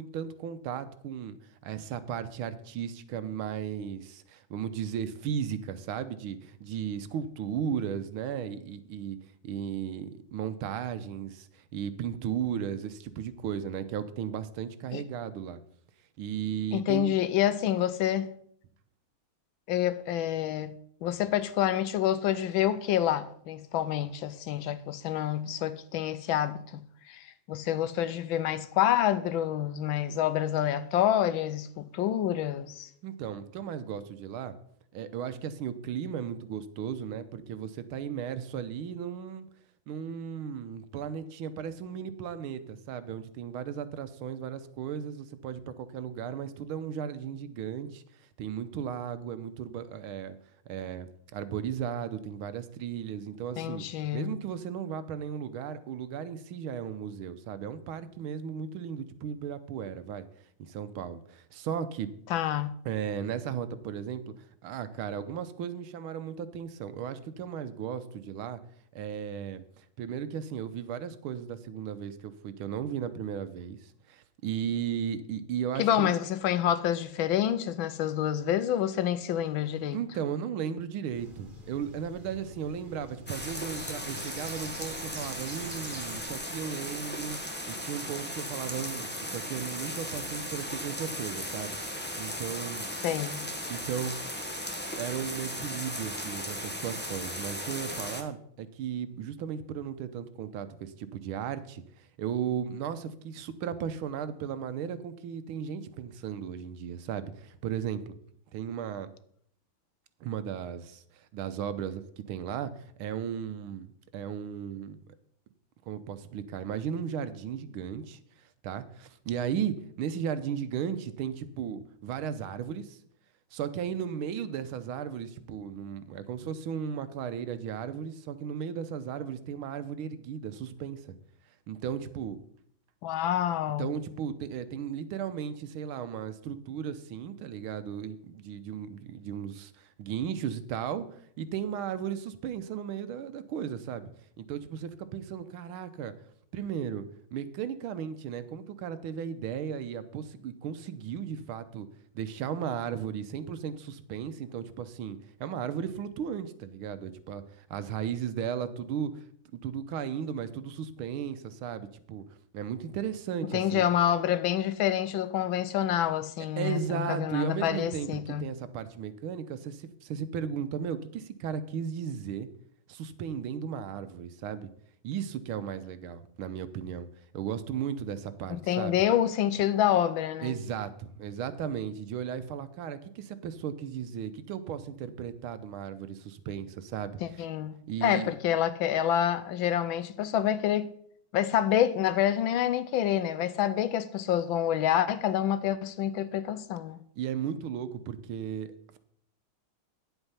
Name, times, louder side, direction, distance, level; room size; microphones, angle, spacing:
voice 1, 0.0-1.4 1.6-9.2 9.4-15.6 16.2-17.2 33.0-34.6 34.9-39.5 39.9-48.0 48.4-50.4 50.7-53.8 54.1-60.3 60.6-62.1 62.8-68.6 68.9-76.1 79.9-87.4 87.7-91.8 92.2-92.9 93.7-94.1 94.9-108.1 108.5-109.1 110.2-113.9 114.1-115.0 115.9-118.2 118.6-123.0 123.5-131.2 131.7-132.4 133.8-144.1 144.4-146.1 146.5-151.9 152.1-159.2 159.5-162.2 162.5-163.9 166.6-172.5 172.9-174.7 175.0-177.1 177.3-179.0 180.4-187.4 187.9-188.3 197.2-199.0, right 8 dB, 80° right, 1.6 m, -35 dB
voice 2, 16.7-18.3 19.7-20.7 21.0-32.9 53.6-54.3 62.3-62.7 75.8-80.0 93.0-93.5 133.0-133.9 163.5-168.5 178.5-180.5 187.2-190.9 191.3-197.0, left 11 dB, 75° left, 1.3 m, -27 dB
sound 1, 81.1-86.2, equal, 25° right, 1.7 m, -46 dB
Dorf Regen Auto Stark, 83.3-98.2, equal, 10° left, 0.5 m, -37 dB
9.9 x 8.0 x 5.6 m
omnidirectional pair, 2.3 m